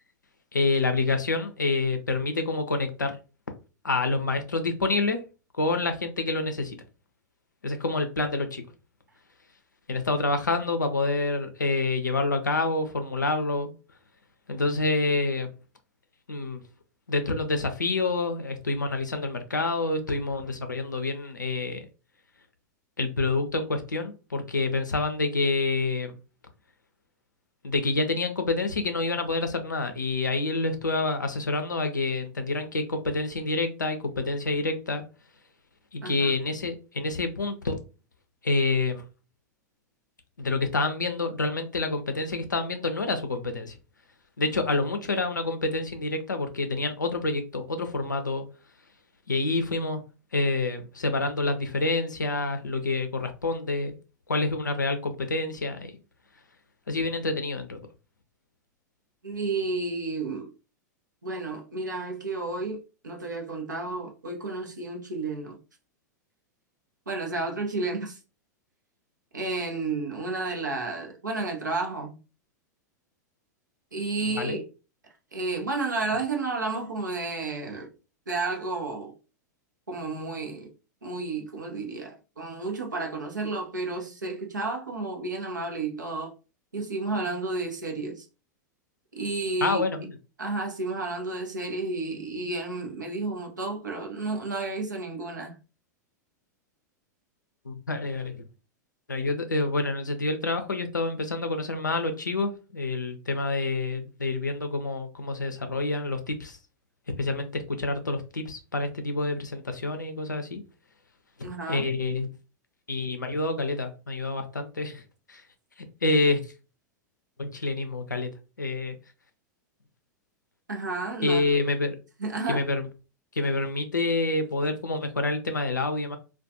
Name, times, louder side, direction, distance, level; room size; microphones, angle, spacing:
voice 1, 0.5-3.2 3.8-5.2 5.6-6.8 7.6-8.6 9.9-13.7 14.5-15.5 16.3-16.6 17.1-21.8 23.0-26.2 27.6-35.0 35.9-37.8 38.4-39.0 40.4-43.8 44.4-48.4 49.3-50.0 50.3-54.0 54.3-55.9 56.9-57.8 74.4-74.6 89.6-90.1 97.7-98.4 99.1-106.6 107.2-110.6 111.7-112.3 112.9-115.0 115.3-115.4 116.0-116.4 117.4-118.3 118.6-118.9 121.2-122.0 122.5-122.9 123.4-126.2, left 3 dB, 85° left, 0.4 m, -27 dB
voice 2, 36.0-36.3 59.2-60.5 61.2-65.6 67.1-68.2 69.3-72.2 73.9-74.6 75.3-77.9 78.3-79.1 79.9-80.7 81.0-86.3 86.7-88.3 89.1-89.8 90.4-95.6 111.4-111.9 120.7-121.6 122.2-122.6, right 3 dB, 85° right, 0.6 m, -31 dB
2.3 x 2.2 x 2.6 m
figure-of-eight pair, 95°, 10 cm